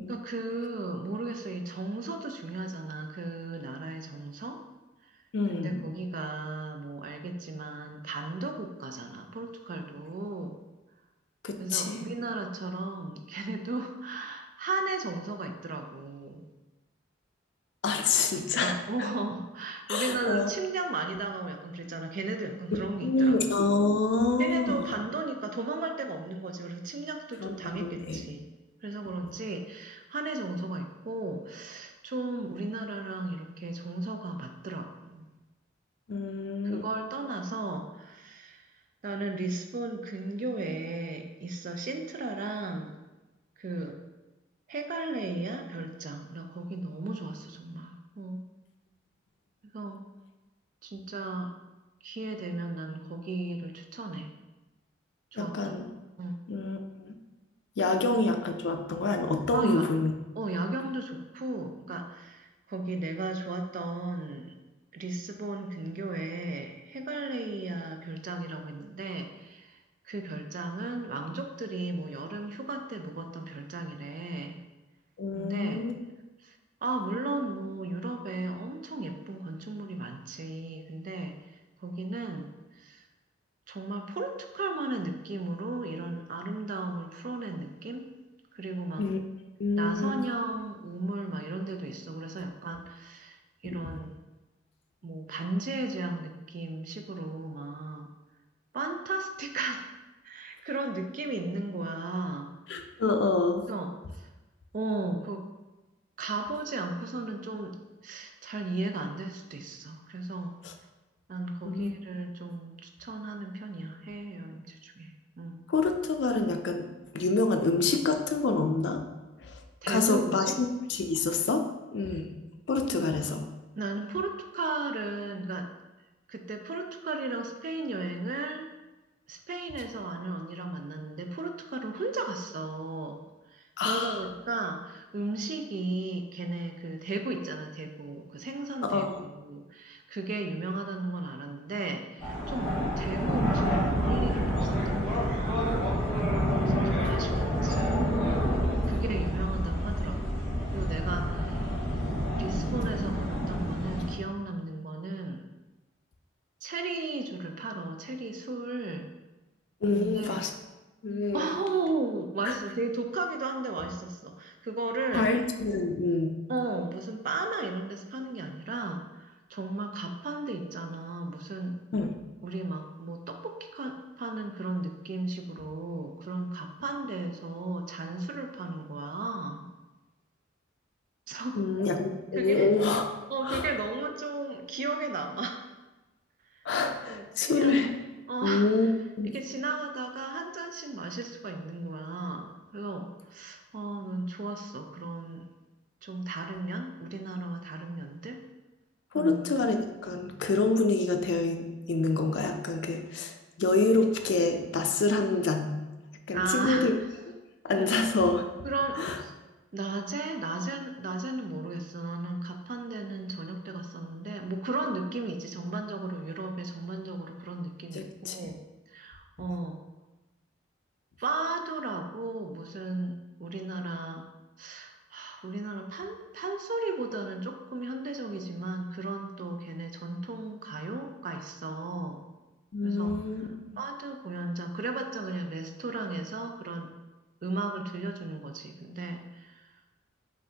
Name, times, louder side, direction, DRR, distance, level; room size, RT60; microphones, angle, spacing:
voice 1, 0.1-4.6 5.5-10.6 11.6-16.5 18.6-23.4 24.4-28.4 28.8-35.3 36.7-38.7 39.0-42.9 43.6-44.0 44.7-48.4 49.7-50.0 50.8-51.5 52.0-54.3 55.3-55.9 56.2-56.4 57.9-58.0 59.5-59.9 60.4-64.5 64.9-69.8 70.0-74.6 75.3-75.8 76.4-76.6 76.8-81.4 81.8-82.5 82.8-83.0 83.7-88.1 88.5-89.1 89.8-93.4 93.6-94.1 95.0-98.1 98.7-99.8 100.2-102.5 103.7-104.3 104.7-105.4 106.2-107.8 108.0-110.6 111.3-115.6 119.8-120.6 123.8-125.7 126.3-128.7 129.3-133.2 133.5-145.9 146.2-146.4 146.8-147.9 148.9-150.4 150.7-151.8 152.4-155.5 156.6-159.1 159.9-160.4 161.3-165.3 165.7-165.8 166.5-171.8 172.4-179.6 181.3-181.6 182.3-182.7 183.3-185.6 187.1-187.8 188.3-188.9 189.3-195.4 196.0-198.4 199.1-199.5 206.3-206.9 207.8-207.9 208.6-209.3 209.7-218.6 218.9-219.8 221.2-224.3 224.6-232.2 232.8-236.9 237.4-239.7, right 2 dB, 45° right, 6 dB, 0.3 m, -35 dB
voice 2, 5.3-5.8 11.4-12.1 17.8-18.7 19.0-19.1 19.9-20.5 23.0-24.9 27.4-28.2 36.1-36.9 55.4-55.9 56.5-57.1 57.8-60.1 75.2-76.0 89.0-89.2 89.6-90.2 102.7-103.6 110.6-110.7 111.6-111.9 115.7-116.9 117.1-119.0 119.4-122.3 122.7-123.5 133.8-134.2 138.8-139.2 146.4-147.5 159.8-160.5 161.0-161.5 162.4-162.6 165.1-166.4 171.9-172.1 181.5-183.1 183.4-183.7 186.7-187.9 188.4-188.9 189.2-189.3 199.1-205.8 206.3-206.9 207.6-208.5 208.9-209.2 217.9-218.4 232.7-233.5, left 3 dB, 65° left, 6 dB, 0.4 m, -27 dB
sound 1, 142.2-154.1, equal, 5° left, 1.4 m, -28 dB
5.4 x 2.5 x 2.8 m, 1.1 s
head